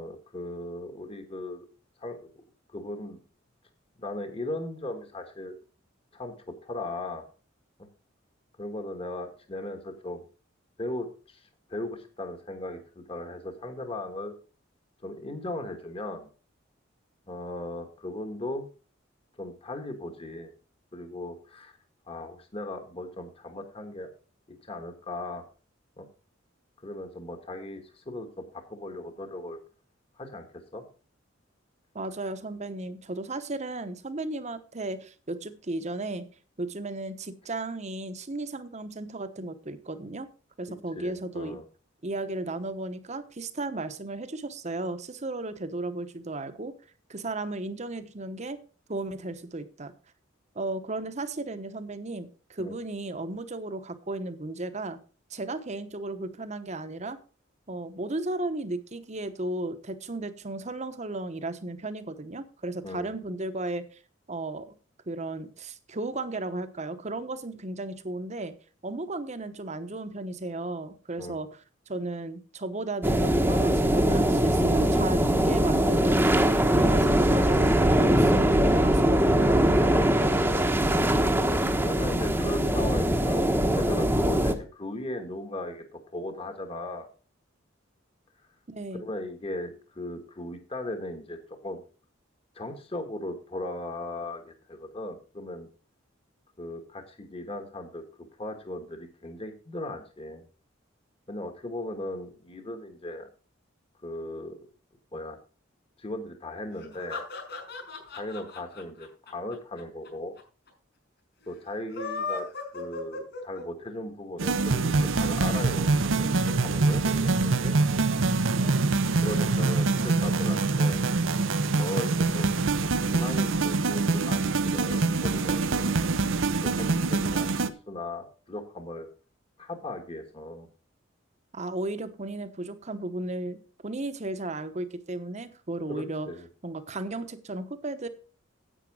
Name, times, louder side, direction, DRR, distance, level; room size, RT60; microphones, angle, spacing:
voice 1, 0.0-1.7 2.0-2.3 2.7-3.2 4.0-5.5 6.1-7.2 8.6-10.2 10.8-14.3 15.0-16.3 17.3-18.7 19.4-20.5 20.9-21.7 22.1-24.1 24.7-25.4 26.0-26.1 26.8-29.6 30.2-30.8 41.0-41.6 52.6-52.8 62.8-63.1 71.2-71.4 81.8-87.1 89.0-91.8 92.5-95.7 96.6-100.4 101.3-103.3 104.0-104.6 105.1-105.4 106.0-107.2 108.1-110.3 111.5-112.5 112.7-116.3 116.6-117.8 119.2-121.0 121.8-122.6 122.9-125.9 126.6-129.1 129.6-130.7 135.9-136.5, left 1 dB, 30° left, 6 dB, 1.5 m, -37 dB
voice 2, 31.9-36.2 36.6-40.3 40.6-41.6 42.0-46.7 47.1-48.6 48.9-49.9 50.5-55.0 55.3-57.2 57.7-64.0 64.3-64.7 65.1-68.5 68.8-71.5 71.9-76.2 76.7-80.1 88.7-89.1 118.6-119.0 131.5-136.3 136.6-138.1, right 2 dB, 35° right, 11 dB, 1.0 m, -34 dB
sound 1, 73.0-84.5, right 1 dB, 10° right, 1.0 m, -22 dB
sound 2, 106.7-110.1 110.4-110.5 110.7-110.8 111.7-113.9, left 4 dB, 60° left, 5.1 m, -36 dB
sound 3, 114.4-127.7, right 3 dB, 80° right, 0.8 m, -25 dB
10.0 x 8.3 x 4.8 m, 0.36 s
head